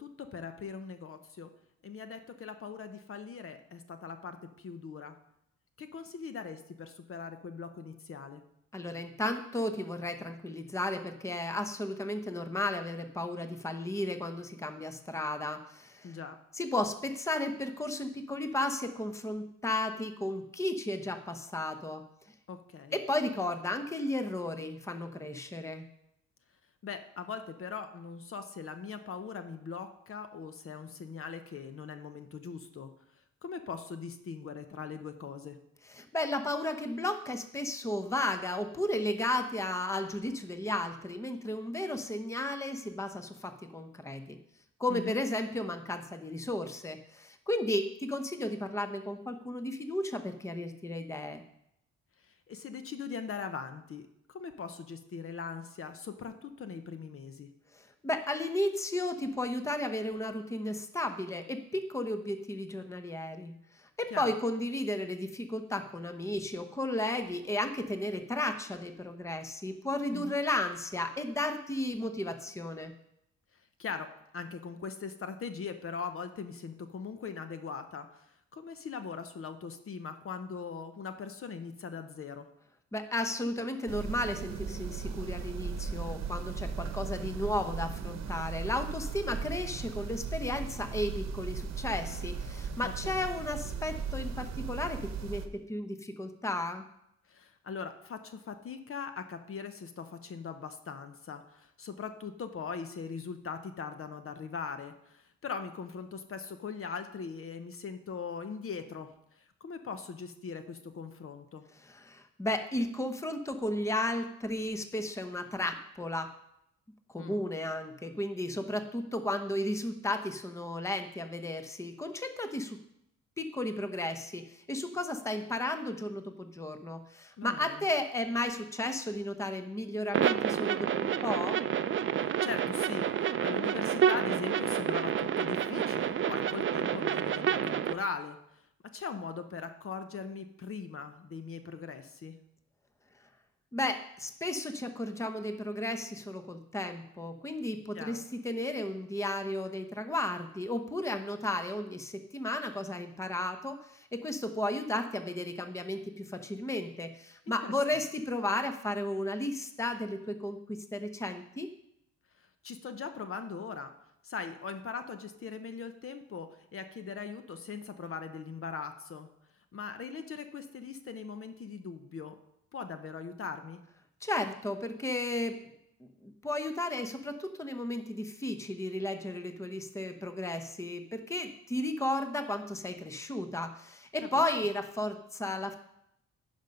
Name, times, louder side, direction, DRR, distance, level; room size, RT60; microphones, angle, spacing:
voice 1, 0.0-1.5 1.8-5.2 5.8-8.4 16.0-16.3 22.5-22.9 26.8-32.9 33.4-35.6 44.9-45.2 52.3-57.5 64.1-64.3 70.1-70.4 73.8-74.1 74.3-82.5 92.8-93.2 97.3-111.6 117.2-117.4 127.4-127.8 132.1-138.6 138.9-142.4 147.9-148.2 157.5-157.7 162.4-163.9 164.2-169.3 169.7-172.4 172.7-173.8 184.2-184.4, left 6 dB, 45° left, 9 dB, 0.8 m, -40 dB
voice 2, 8.7-16.2 16.5-22.0 22.9-25.8 35.9-44.4 44.8-51.4 57.7-72.9 82.9-96.8 111.8-116.3 117.1-122.8 123.4-131.6 143.7-161.7 174.2-175.6 176.0-185.8, left 1 dB, 10° left, 8 dB, 0.8 m, -34 dB
sound 1, 83.9-95.5, right 5 dB, 60° right, 1.0 m, -37 dB
sound 2, 130.1-137.9, right 9 dB, 40° right, 0.5 m, -29 dB
10.0 x 5.3 x 5.3 m, 0.77 s
cardioid pair, 90°, 30 cm